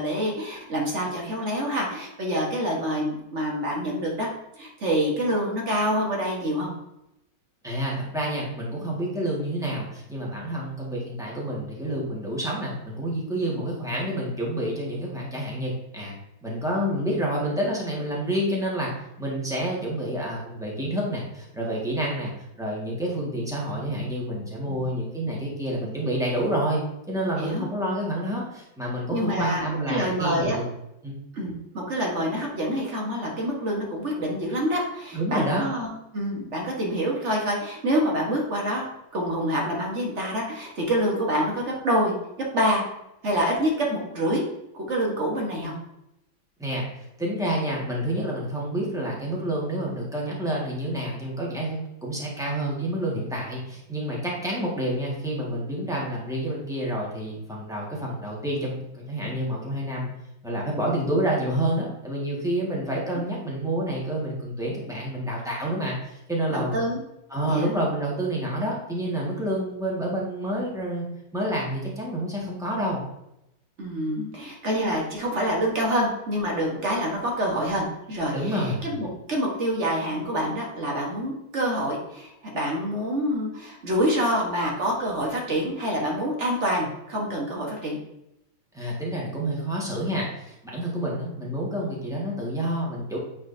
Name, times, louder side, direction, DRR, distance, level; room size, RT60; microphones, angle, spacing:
voice 1, 0.0-4.3 4.6-6.7 24.7-24.8 27.2-27.7 29.1-30.6 31.3-38.9 39.1-42.1 42.5-42.8 43.2-44.4 44.7-45.7 62.7-62.8 66.5-67.0 67.5-67.7 73.8-88.0, equal, 40° right, -1 dB, 1.3 m, -26 dB
voice 2, 7.6-16.1 16.4-18.9 19.2-26.8 27.1-30.6 31.0-31.2 35.1-35.7 46.6-60.1 60.4-66.8 67.3-71.1 71.3-73.0 78.3-78.9 88.7-93.2, right 1 dB, ahead, -4 dB, 1.4 m, -28 dB
8.7 x 4.3 x 2.7 m, 0.85 s
omnidirectional pair, 2.2 m